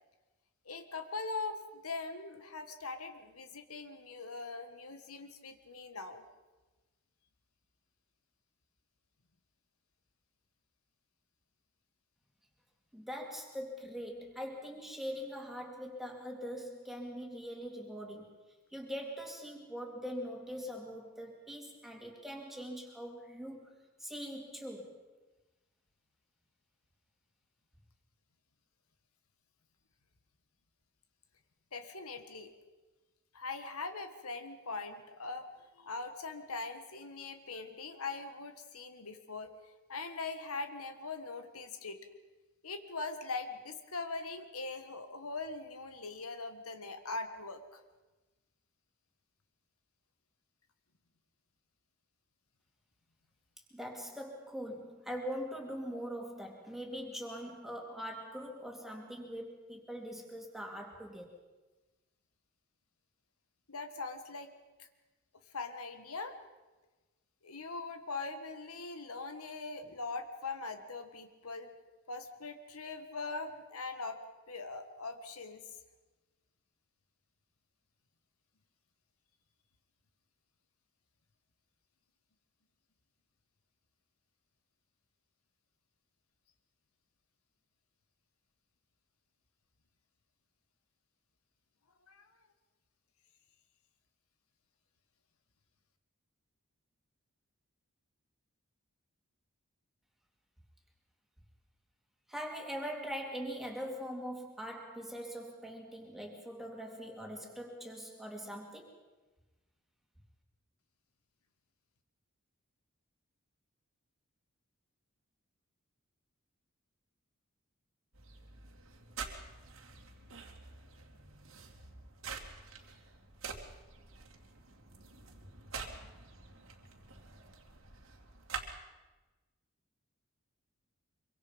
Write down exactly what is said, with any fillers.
A couple of them have started visiting mu- uh, museums with me now. That's the great. I think sharing a heart with the others can be really rewarding. You get to see what they notice about the piece and it can change how you see it too. Definitely. I have a friend point uh, out sometimes in a painting I would seen before and I had never noticed it. It was like discovering a wh- whole new layer of the na- artwork. That's the cool. I want to do more of that. Maybe join a art group or something where people discuss the art together. That sounds like a fun idea. You would probably learn a lot from other people, perspective uh, and op- uh, options. Have you ever tried any other form of art besides of painting, like photography or sculptures or something?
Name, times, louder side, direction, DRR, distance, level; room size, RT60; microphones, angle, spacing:
voice 1, 0.6-6.2 31.7-32.5 33.3-42.0 42.6-47.8 63.7-64.5 64.8-64.9 65.5-66.3 67.4-71.7 72.1-74.2 74.5-75.7 92.1-92.3, left 3 dB, 80° left, 8 dB, 1.7 m, -41 dB
voice 2, 12.9-18.3 18.7-23.7 24.0-25.0 53.7-61.2 102.3-108.9, equal, ahead, 1 dB, 2.9 m, -42 dB
sound 1, 118.1-128.8, right 4 dB, 65° right, 2.4 m, -47 dB
25.0 x 24.0 x 5.3 m, 1.2 s
head